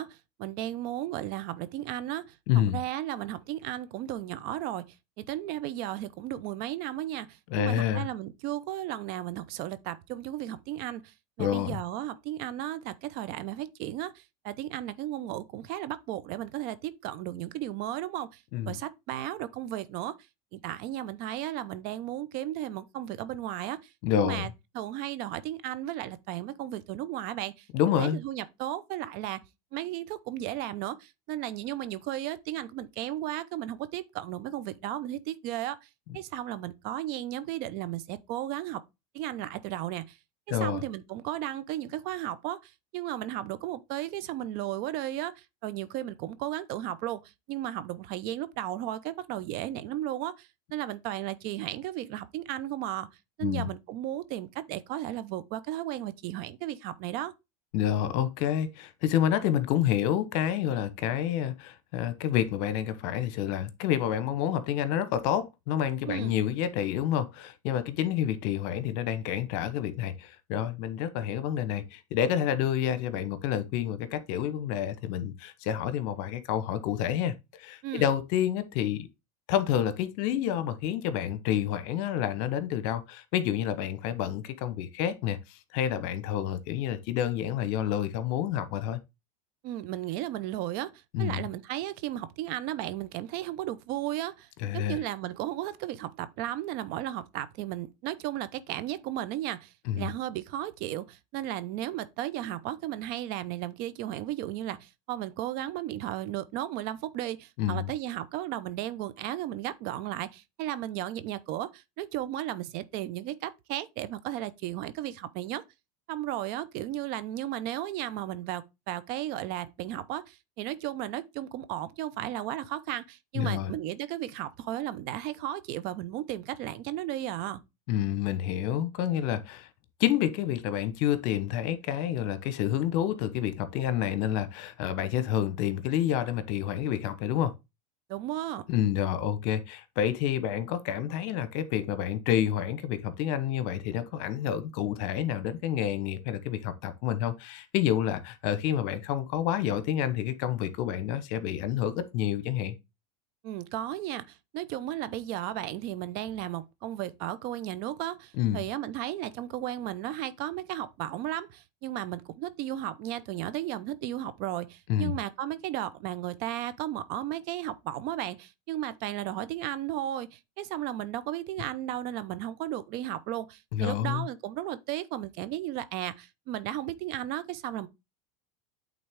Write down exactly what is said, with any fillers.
mình đang muốn, gọi là, học lại tiếng Anh á. Thật Ừm, ra á là mình học tiếng Anh cũng từ nhỏ rồi, thì tính ra bây giờ thì cũng được mười mấy năm á nha, nhưng mà thật ra à, là mình chưa có lần nào mình thật sự là tập trung cho cái việc học tiếng Anh. Mà bây rồi, giờ á, học tiếng Anh á là cái thời đại mà phát triển á, và tiếng Anh là cái ngôn ngữ cũng khá là bắt buộc để mình có thể là tiếp cận được những cái điều mới, đúng hông? Rồi ừm, sách báo, rồi công việc nữa. Hiện tại nha, mình thấy á là mình đang muốn kiếm thêm một cái công việc ở bên ngoài á, nhưng rồi, mà thường hay đòi hỏi tiếng Anh với lại là toàn mấy công việc từ nước ngoài á bạn. đúng Mình thấy rồi, thì thu nhập tốt với lại là mấy cái kiến thức cũng dễ làm nữa, nên là nhiều nhưng mà nhiều khi á, tiếng Anh của mình kém quá, cái mình hông có tiếp cận được mấy công việc đó, mình thấy tiếc ghê á. Cái xong là mình có nhen nhóm cái ý định là mình sẽ cố gắng học tiếng Anh lại từ đầu nè, cái xong rồi, thì mình cũng có đăng cái những cái khóa học á, nhưng mà mình học được có một tí cái xong mình lười quá đi á. Rồi nhiều khi mình cũng cố gắng tự học luôn, nhưng mà học được một thời gian lúc đầu thôi, cái bắt đầu dễ nản lắm luôn á. Nên là mình toàn là trì hoãn cái việc là học tiếng Anh không à, nên giờ ừm. mình cũng muốn tìm cách để có thể là vượt qua cái thói quen và trì hoãn cái việc học này đó. Rồi, ô kê. Thực sự mà nói thì mình cũng hiểu cái, gọi là, cái, a, a, cái việc mà bạn đang gặp phải. Thực sự là cái việc mà bạn mong muốn học tiếng Anh nó rất là tốt, nó mang cho bạn Ừm, nhiều cái giá trị, đúng hông? Nhưng mà cái chính cái việc trì hoãn thì nó đang cản trở cái việc này. Rồi, mình rất là hiểu cái vấn đề này. Thì để có thể là đưa ra cho bạn một cái lời khuyên và cái cách giải quyết vấn đề á, thì mình sẽ hỏi thêm một vài cái câu hỏi cụ thể ha. Thì ừm. đầu tiên á, thì thông thường là cái lý do mà khiến cho bạn trì hoãn á, là nó đến từ đâu? Ví dụ như là bạn phải bận cái công việc khác nè, hay là bạn thường là, kiểu như là, chỉ đơn giản là do lười không muốn học mà thôi? Ừm, mình nghĩ là mình lười á, với lại là Ừm, mình thấy á, khi mà học tiếng Anh á bạn, mình cảm thấy hông có được vui á. Giống như à, là mình cũng hông có thích cái việc học tập lắm, nên là mỗi lần học tập thì mình nói chung là cái cảm giác của mình á nha, là ừm, hơi bị khó chịu. Nên là nếu mà tới giờ học á, cái mình hay làm này làm kia để trì hoãn. Ví dụ như là thôi mình cố gắng bấm điện thoại được nốt mười lăm phút đi, hoặc là ừm, tới giờ học cái bắt đầu mình đem quần áo ra mình gấp gọn lại, hay là mình dọn dẹp nhà cửa. Nói chung á là mình sẽ tìm những cái cách khác để mà có thể là trì hoãn cái việc học này nhất. Xong rồi á, kiểu như là nhưng mà nếu á nha, mà mình vào vào cái, gọi là, bạn học á, thì nói chung là nói chung cũng ổn chứ hông phải là quá là khó khăn. Nhưng mà rồi. mình nghĩ tới cái việc học thôi á là mình đã thấy khó chịu và mình muốn tìm cách lảng tránh nó đi à. Ừm, mình hiểu, có nghĩa là chính vì cái việc là bạn chưa tìm thấy cái, gọi là, cái sự hứng thú từ cái việc học tiếng Anh này nên là, ờ, bạn sẽ thường tìm cái lý do để mà trì hoãn cái việc học này, đúng hông? Đúng á. Ừm, rồi, ô kê. Vậy thì bạn có cảm thấy là cái việc mà bạn trì hoãn cái việc học tiếng Anh như vậy thì nó có ảnh hưởng cụ thể nào đến cái nghề nghiệp hay là cái việc học tập của mình hông? Ví dụ là, ờ, khi mà bạn không có quá giỏi tiếng Anh thì cái công việc của bạn nó sẽ bị ảnh hưởng ít nhiều chẳng hạn? Ừm, có nha. Nói chung á là bây giờ á bạn, thì mình đang làm một công việc ở cơ quan nhà nước á, Ừm, thì á mình thấy là trong cơ quan mình nó hay có mấy cái học bổng lắm, nhưng mà mình cũng thích đi du học nha, từ nhỏ tới giờ mình thích đi du học rồi. Nhưng ừm, mà có mấy cái đợt mà người ta có mở mấy cái học bổng á bạn, nhưng mà toàn là đòi hỏi tiếng Anh thôi, cái xong là mình đâu có biết tiếng Anh đâu nên là mình hông có được đi học luôn. Thì lúc đó rồi, mình cũng rất là tiếc và mình cảm giác như là, à, mình đã hông biết tiếng Anh á, cái xong là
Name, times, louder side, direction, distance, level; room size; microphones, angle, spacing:
voice 1, 0.0-4.8 5.2-20.1 20.5-23.8 24.1-24.5 24.7-29.4 29.7-35.9 36.1-38.8 39.1-40.2 40.5-47.2 47.5-53.1 53.4-57.3 66.1-66.4 77.8-78.1 89.6-90.9 91.2-115.6 116.1-127.6 138.1-138.6 153.4-177.9, right 13 dB, 55° right, 0.8 m, -35 dB
voice 2, 2.5-2.8 7.5-8.1 11.4-11.8 18.5-18.8 24.0-24.5 27.7-28.2 40.5-40.8 53.4-53.7 57.7-79.1 79.5-89.0 91.1-91.5 94.6-95.0 99.9-100.1 107.6-107.9 123.3-123.7 127.9-129.7 130.0-137.5 138.7-152.7 158.4-158.6 164.9-165.1 173.7-174.3, left 10 dB, 60° left, 1.0 m, -29 dB
8.7 x 3.8 x 3.5 m
supercardioid pair, 120°, 19 cm